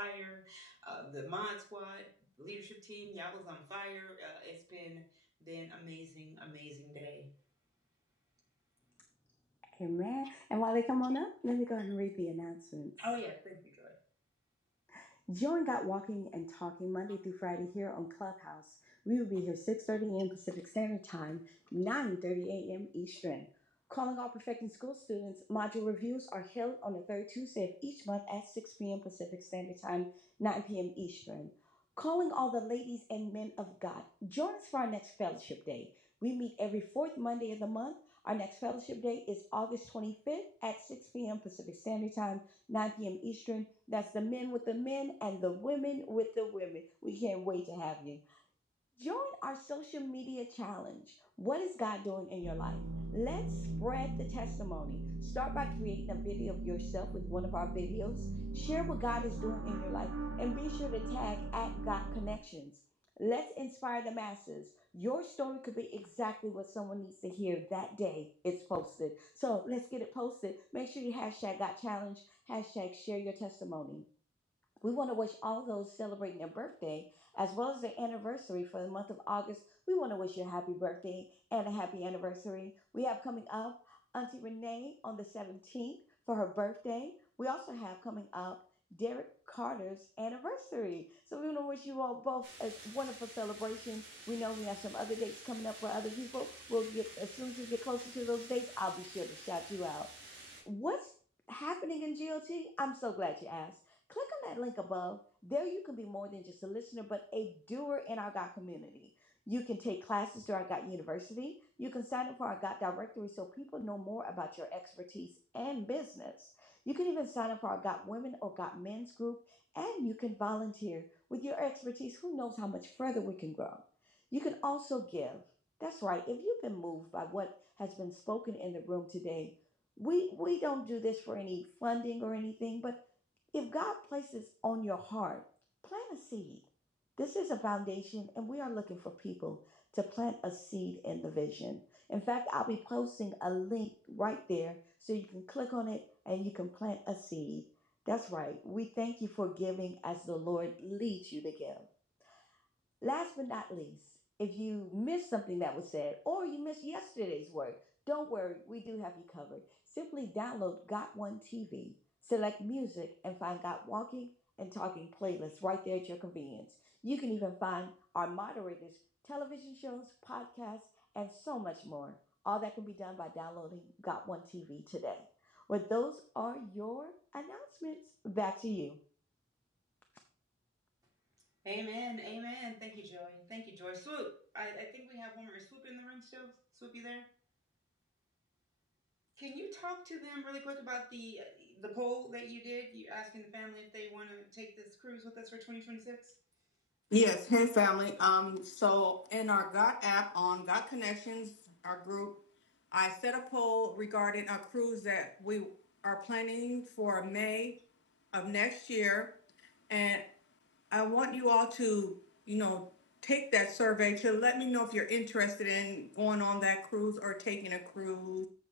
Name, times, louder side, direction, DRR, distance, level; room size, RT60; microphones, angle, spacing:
voice 1, 0.0-2.1 2.4-5.0 5.4-7.3 13.0-13.9 181.6-184.3 184.5-186.5 186.8-187.2 189.4-196.2, equal, 20° right, -1 dB, 2.5 m, -45 dB
voice 2, 9.7-12.9 14.9-23.5 23.9-31.5 32.0-48.4 49.0-52.8 53.1-60.1 60.4-62.7 63.2-74.0 74.8-86.0 86.3-87.1 87.4-88.6 88.9-101.1 101.5-121.0 121.3-125.4 125.8-129.5 130.0-132.9 133.5-135.4 135.8-136.6 137.2-147.6 148.1-151.9 152.2-152.6 153.0-157.7 158.1-161.9 162.2-164.3 164.6-169.0 169.2-172.1 172.4-179.0, left 1 dB, 10° left, 4 dB, 0.6 m, -39 dB
Ominous and Deep Ambience, 52.4-62.4, right 3 dB, 85° right, 0.6 m, -40 dB
sound 1, 92.4-100.6, right 2 dB, 70° right, 3.5 m, -52 dB
voice 3, 197.1-201.5 201.8-202.3 202.9-205.7 206.0-207.7 208.3-209.3 209.9-210.2 210.9-212.1 212.5-212.8 213.2-218.5, left 4 dB, 60° left, 8 dB, 0.8 m, -32 dB
7.7 x 6.9 x 4.3 m, 0.43 s
head